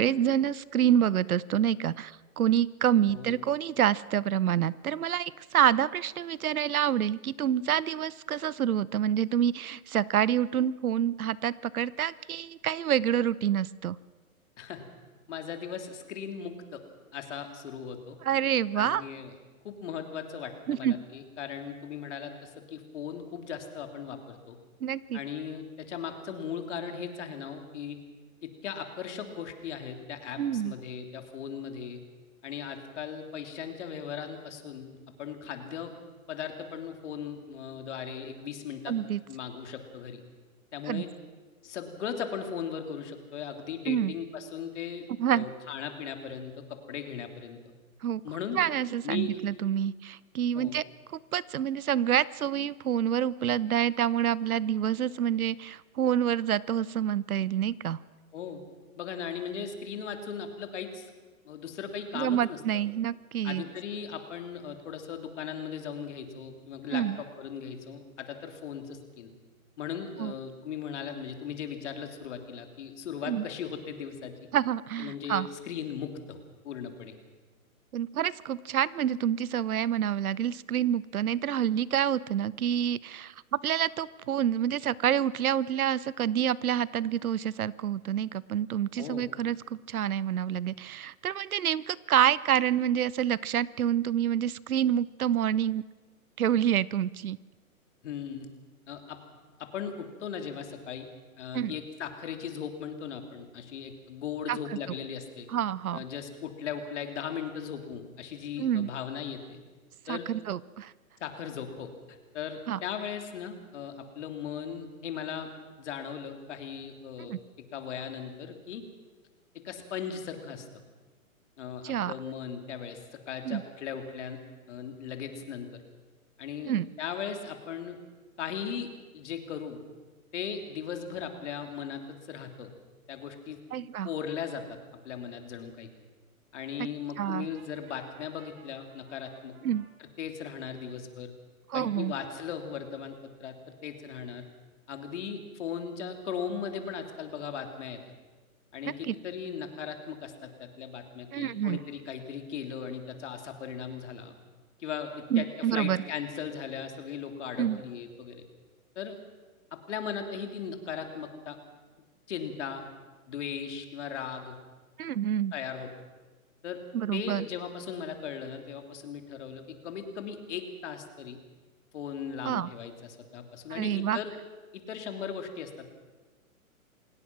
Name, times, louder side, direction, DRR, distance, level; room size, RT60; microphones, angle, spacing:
voice 1, 0.0-14.0 18.2-19.0 20.7-21.0 24.8-25.2 30.4-30.7 38.9-39.2 40.9-41.0 43.9-44.1 45.2-45.4 48.0-48.2 48.6-50.8 51.1-58.0 62.1-63.6 66.9-67.2 70.2-70.3 73.3-73.4 74.5-75.5 77.9-95.8 96.4-97.4 101.5-101.7 104.5-104.8 105.5-106.0 108.6-108.9 110.1-110.9 112.7-112.8 117.3-117.4 121.8-122.1 123.4-123.6 126.7-126.9 133.7-134.1 137.2-137.5 139.6-139.8 141.7-142.1 149.0-149.1 151.3-151.8 155.3-156.0 157.6-157.8 165.0-165.5 166.9-167.5 172.4-172.7 173.7-174.2, right 10 dB, 75° right, 21 dB, 0.8 m, -27 dB
voice 2, 15.3-16.8 17.1-18.2 18.7-19.3 19.6-24.6 25.1-28.0 28.4-32.0 32.4-35.9 36.3-38.9 39.3-40.2 40.7-41.1 41.6-47.6 48.2-48.6 49.0-49.4 50.5-50.8 58.3-58.6 59.0-61.1 61.4-62.8 63.4-69.3 69.8-74.3 75.0-76.4 76.6-77.1 89.0-89.3 98.0-98.5 98.9-99.2 99.6-101.1 101.4-105.5 105.9-109.6 110.1-110.3 111.2-115.5 115.8-118.8 119.6-120.7 121.6-124.4 124.7-125.8 126.4-128.0 128.4-129.8 130.3-132.7 133.1-133.6 134.0-134.8 135.0-135.9 136.5-139.5 140.0-141.3 141.7-143.6 143.8-144.4 144.9-148.0 148.7-154.3 154.8-158.4 158.9-159.2 159.7-161.6 162.3-162.9 163.3-164.6 165.5-165.9 166.6-166.8 167.1-171.4 171.9-174.3 174.7-175.9, left 7 dB, 55° left, 6 dB, 3.2 m, -38 dB
Brass instrument, 137.2-139.9, right 5 dB, 40° right, 4.0 m, -57 dB
27.5 x 17.5 x 6.1 m, 1.3 s
hypercardioid pair, 150°, 43 cm